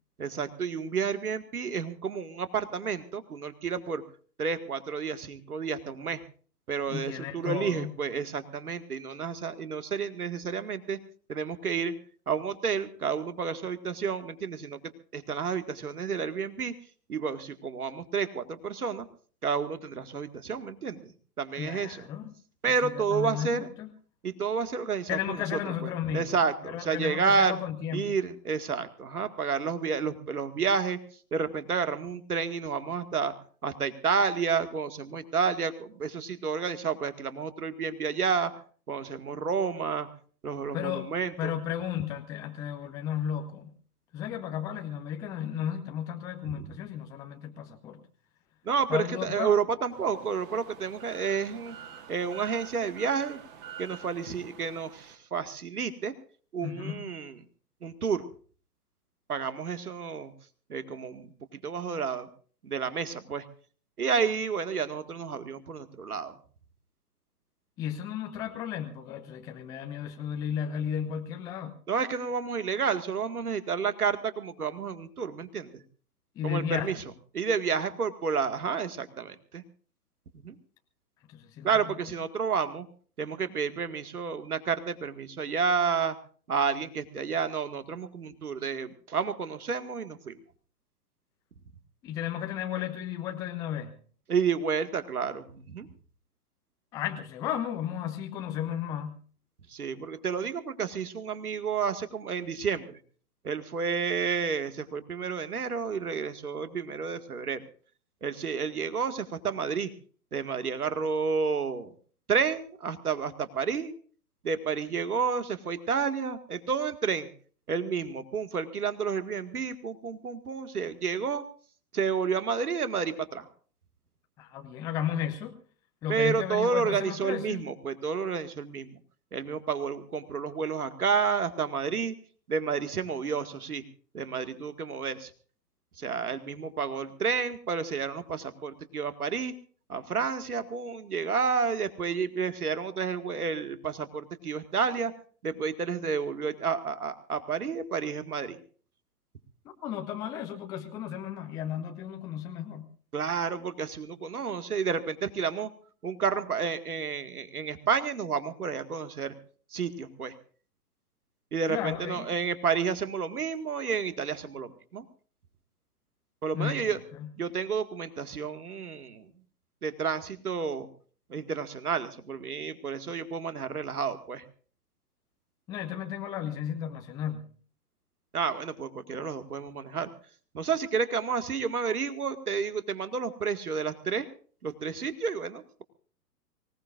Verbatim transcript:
Exacto, y un Airbnb es un, como un apartamento que uno alquila por tres, cuatro días, cinco días, hasta un mes, pero Y de eso tiene tú lo eliges, todo. pues exactamente, y no, nasa- y no sería- necesariamente tenemos que ir a un hotel, cada uno paga su habitación, ¿me entiendes? Sino que están las habitaciones del Airbnb y bueno, si como vamos tres, cuatro personas, cada uno tendrá su habitación, ¿me entiendes? También es eso. Claro. Pero Así todo va a también es ser, justo. y todo va a ser organizado por Tenemos que hacerlo nosotros, pues. nosotros mismos, Exacto, o pero sea, tenemos que hacerlo llegar, con tiempo. ir, exacto, ajá, pagar los, via- los, los viajes, de repente agarramos un tren y nos vamos hasta, hasta Italia, conocemos Italia, co- eso sí, todo organizado, pues alquilamos otro Airbnb allá, conocemos Roma, los, los Pero, monumentos. pero pregunta, antes, antes de volvernos locos. Tú sabes que para acá, para Latinoamérica, no, no necesitamos tanta documentación, sino solamente el pasaporte. No, pero Para es que ta- Europa, Europa tampoco, Europa lo que tenemos que es un- eh, una agencia de viaje que nos, falici- que nos facilite ujú, un, un tour. Pagamos eso eh, como un poquito bajo de la, de la mesa, pues. Y ahí, bueno, ya nosotros nos abrimos por nuestro lado. y eso no nos trae problemas, porque tú sabes que a mí me da miedo eso de la ilegalidad en cualquier lado. No es que no vamos ilegal, solo vamos a necesitar la carta como que vamos en un tour, ¿me entiendes? Y Como de el viaje. permiso. Y de viaje por, por la... Ajá, exactamente. Ujú. Entonces sí Claro, vamos a porque si poder. nosotros vamos, tenemos que pedir permiso, una carta de permiso allá, a alguien que esté allá. No, nosotros vamos como un tour de vamos, conocemos y nos fuimos. Y tenemos que tener boleto ida y vuelta de una vez. Y de vuelta, claro. Ujú. Ah, entonces vamos, vamos así, conocemos más. Sí, porque te lo digo porque así hizo un amigo hace como en diciembre. Él fue, se fue el primero de enero y regresó el primero de febrero. Él, se- él llegó, se fue hasta Madrid. De Madrid agarró tren hasta, hasta París. De París llegó, se fue a Italia, eh, todo en tren. Él mismo, pum, fue alquilando los Airbnb, pum, pum, pum, pum, se llegó, se volvió a Madrid, de Madrid para atrás. Ah, bien, hagamos eso. Lo que hay que Pero todo lo averiguar entonces los organizó él precios. mismo, pues todo lo organizó él mismo. Él mismo pagó, compró los vuelos acá, hasta Madrid. De Madrid se movió, eso sí. De Madrid tuvo que moverse. O sea, él mismo pagó el tren para sellar los pasaportes que iba a París, a Francia, pum, llegar. Después le sellaron otra vez el, el pasaporte que iba a Italia. Después de Italia se devolvió a, a, a, a París, de París es Madrid. No, no está mal eso, porque así conocemos más. Y andando a pie uno conoce mejor. Claro, porque así uno conoce y de repente alquilamos un carro en, Pa- en- en- en España y nos vamos por allá a conocer sitios, pues. Y de repente Claro, no, ey, en París hacemos lo mismo y en Italia hacemos lo mismo. Por lo menos me yo, yo, gusta. yo tengo documentación de tránsito internacional, o sea, por mí, por eso yo puedo manejar relajado, pues. No, yo también tengo la licencia internacional. Ah, bueno, pues cualquiera de los dos podemos manejar. No sé si quieres que hagamos así, yo me averiguo, te digo, te mando los precios de las tres, los tres sitios y bueno,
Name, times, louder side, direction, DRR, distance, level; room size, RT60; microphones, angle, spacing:
voice 1, 0.2-4.0 4.4-6.2 6.7-11.0 11.3-11.9 12.3-14.8 15.1-16.7 17.1-19.1 19.4-22.1 22.6-23.7 24.2-25.6 26.1-27.6 27.9-31.0 31.3-33.3 33.6-38.5 38.9-40.1 40.4-41.6 46.4-46.7 48.7-51.8 52.1-53.4 53.8-56.1 56.5-57.4 57.8-58.3 59.3-60.3 60.7-62.3 62.6-63.4 64.0-66.4 71.9-75.8 76.4-77.0 77.3-79.6 80.3-80.6 81.6-82.9 83.2-86.2 86.5-90.4 94.3-95.9 99.7-103.0 103.4-107.6 108.2-109.9 110.3-111.9 112.3-113.9 114.4-117.3 117.7-121.4 121.9-123.5 126.1-129.0 129.3-132.2 132.5-133.8 134.1-135.3 136.0-139.5 139.9-145.1 145.4-148.6 153.1-155.7 156.0-159.3 159.7-160.3 161.5-165.0 166.4-167.0 167.4-169.3 169.8-170.9 171.3-174.4 178.3-180.1 180.5-184.3 184.6-185.8, right 6 dB, 65° right, 10 dB, 2.1 m, -30 dB
voice 2, 6.9-7.9 21.6-22.3 22.6-23.9 25.1-26.4 26.6-28.1 40.7-41.1 41.4-43.7 44.1-48.0 48.9-49.5 56.6-57.0 67.8-71.7 76.4-77.0 81.3-81.9 92.0-94.0 96.9-99.2 124.4-125.6 126.0-127.6 149.8-152.9 161.7-162.3 166.5-167.3 175.7-177.5, left 9 dB, 5° left, 5 dB, 0.7 m, -34 dB
sound 1, 49.9-55.1, right 7 dB, 20° right, 2.1 m, -47 dB
24.5 x 18.0 x 2.6 m, 0.42 s
figure-of-eight pair, 120°, 49 cm